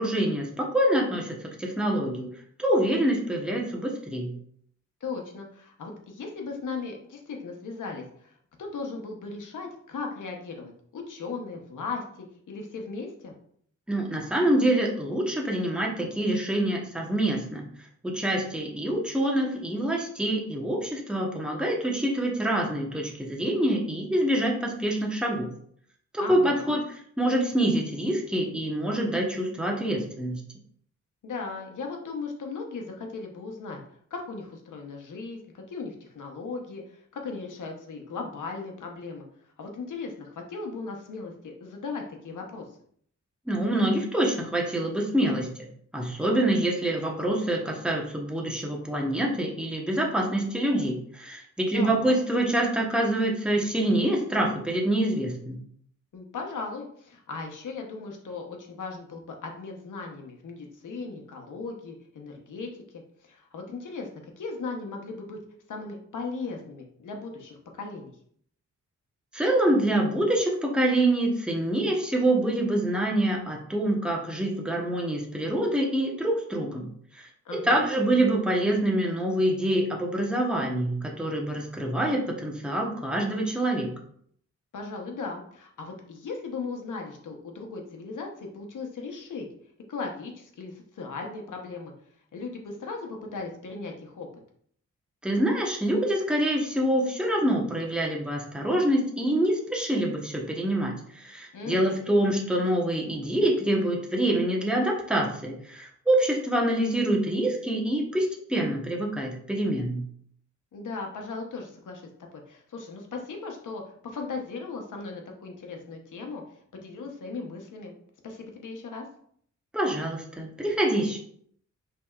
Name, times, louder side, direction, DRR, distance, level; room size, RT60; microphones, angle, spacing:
voice 1, 0.0-2.3 2.6-4.3 13.9-17.7 18.0-25.5 26.1-26.8 27.2-30.4 43.5-45.5 45.9-55.6 69.3-76.9 77.1-83.9 95.2-110.0 119.7-121.2, right 1 dB, 5° right, -1 dB, 1.1 m, -26 dB
voice 2, 5.0-12.0 12.5-13.3 26.2-26.8 31.2-33.8 34.1-39.3 39.6-42.7 51.7-52.1 56.1-64.1 64.4-65.4 65.7-68.1 77.4-77.8 84.7-89.5 89.9-91.9 92.3-94.3 101.5-102.0 110.7-116.4 116.7-117.9 118.2-119.1, left 4 dB, 80° left, 2 dB, 1.0 m, -37 dB
5.8 x 3.4 x 2.4 m, 0.63 s
cardioid pair, 70°, 30 cm